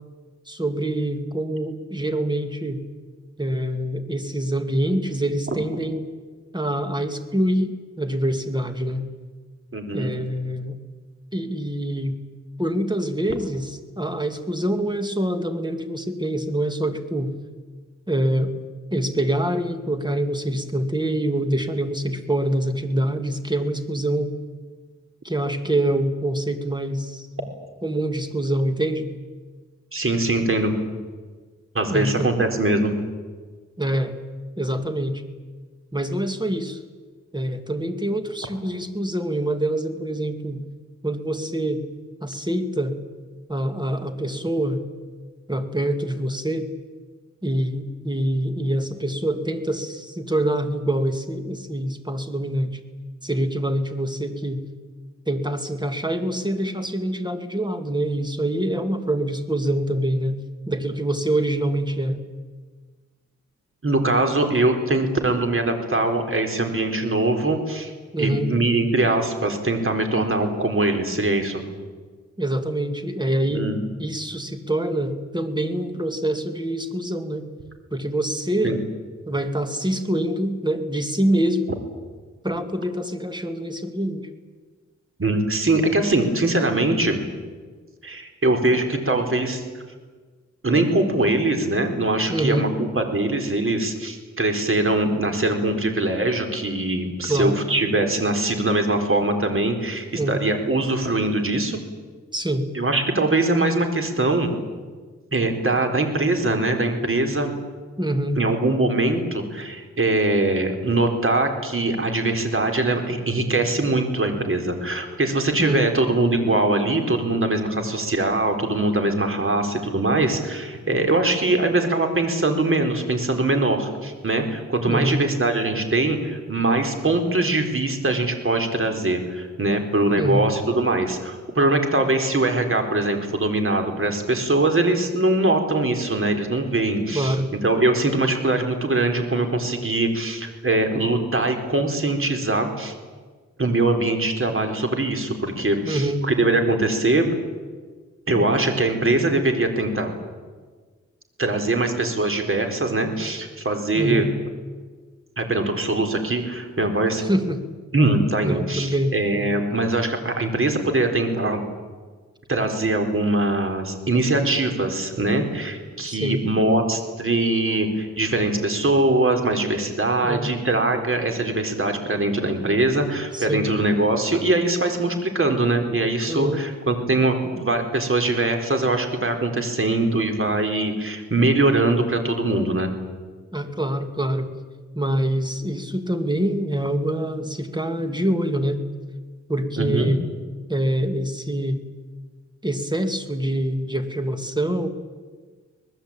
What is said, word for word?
sobre como geralmente é, esses ambientes eles tendem a, a excluir a diversidade, né? Uhum. E, e por muitas vezes a, a exclusão não é só da maneira que você pensa, não é só tipo é, eles pegarem, colocarem você de escanteio, deixarem você de fora das atividades, que é uma exclusão que eu acho que é o conceito mais comum de exclusão, entende? Sim, sim, entendo. Às vezes acontece mesmo. É, exatamente. Mas não é só isso. É, também tem outros tipos de exclusão, e uma delas é, por exemplo, quando você aceita a, a, a pessoa para perto de você e, e, e essa pessoa tenta se tornar igual a esse, esse espaço dominante. Seria o equivalente a você que tentar se encaixar e você deixar sua identidade de lado, né? E isso aí é uma forma de exclusão também, né? Daquilo que você originalmente é. No caso, eu tentando me adaptar a esse ambiente novo e Uhum, me, entre aspas, tentar me tornar como ele, seria isso? exatamente. E aí Hum, isso se torna também um processo de exclusão, né? Porque você sim. vai estar se excluindo, né, de si mesmo para poder estar se encaixando nesse ambiente. Hum, sim, é que assim, sinceramente, eu vejo que talvez eu nem culpo eles, né? Não acho que é uma Uhum, culpa deles. Eles cresceram, nasceram com um privilégio que se eu claro. tivesse nascido da mesma forma também Sim, estaria usufruindo disso. Eu sim. acho que talvez é mais uma questão é, da, da empresa, né? Da empresa em Uhum, algum momento é, notar que a diversidade ela enriquece muito a empresa. Porque se você tiver todo mundo igual ali, todo mundo da mesma classe social, todo mundo da mesma raça e tudo mais, é, eu acho que a empresa acaba pensando menos, pensando menor, né? Quanto mais uhum, diversidade a gente tem, mais pontos de vista a gente pode trazer, né, para o negócio e uhum, tudo mais. O problema é que talvez se o R H, por exemplo, for dominado por essas pessoas, eles não notam isso, né? Eles não veem. claro. Então, eu sinto uma dificuldade muito grande como eu conseguir é, lutar e conscientizar o meu ambiente de trabalho sobre isso, porque o que Uhum, deveria acontecer, eu acho que a empresa deveria tentar trazer mais pessoas diversas, né? uhum. Fazer. Ai, perdão, tô com soluço aqui, minha voz. Hum, tá indo. Não, tudo bem. É, mas eu acho que a a empresa poderia tentar trazer algumas iniciativas, né, que Sim. mostre diferentes pessoas, mais diversidade, Uhum, traga essa diversidade para dentro da empresa, para dentro do sim. negócio, e aí isso vai se multiplicando, né? E aí isso, Uhum, quando tem uma- va- pessoas diversas, eu acho que vai acontecendo e vai melhorando para todo mundo, né? ah, claro, claro. Mas isso também é algo a se ficar de olho, né? Porque Uhum, é, esse excesso de, de afirmação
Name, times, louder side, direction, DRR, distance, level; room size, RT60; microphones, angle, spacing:
voice 1, 0.5-2.8 3.4-6.1 6.5-9.1 9.9-10.8 11.3-12.2 12.6-17.3 18.1-18.5 18.9-24.3 25.2-27.3 27.8-29.1 31.9-32.3 33.8-34.1 34.6-35.2 35.9-36.8 37.3-40.6 41.0-41.8 42.2-43.0 43.5-44.8 45.5-46.7 47.4-52.8 53.2-54.6 55.3-60.4 60.7-62.2 68.1-68.5 72.4-73.7 74.0-77.5 77.9-78.8 79.3-81.7 82.4-84.3 92.3-92.7 97.2-97.6 100.1-100.4 102.3-102.7 108.0-108.4 115.6-115.9 124.9-125.2 130.2-130.5 137.1-137.5 145.8-146.2 153.9-154.3 157.2-157.6 158.4-159.2 166.1-166.4 170.2-170.5 173.3-173.7 176.3-176.6 183.5-184.5 184.9-188.8 189.5-190.2 190.7-191.8 192.6-194.9, right 1 dB, 15° right, 7 dB, 2.4 m, -25 dB
voice 2, 9.7-10.1 29.9-30.7 31.7-32.9 63.8-67.9 68.2-71.6 73.5-73.8 78.6-78.8 85.2-87.2 88.0-89.6 90.6-101.8 102.7-104.5 105.3-107.5 108.4-137.4 137.6-142.9 143.6-147.3 148.3-150.1 151.4-154.2 155.4-157.2 157.9-161.6 162.5-182.9 189.8-190.1, right 2 dB, 45° right, 4 dB, 4.1 m, -22 dB
24.5 x 20.0 x 8.8 m, 1.4 s
wide cardioid pair, 100°, 30 cm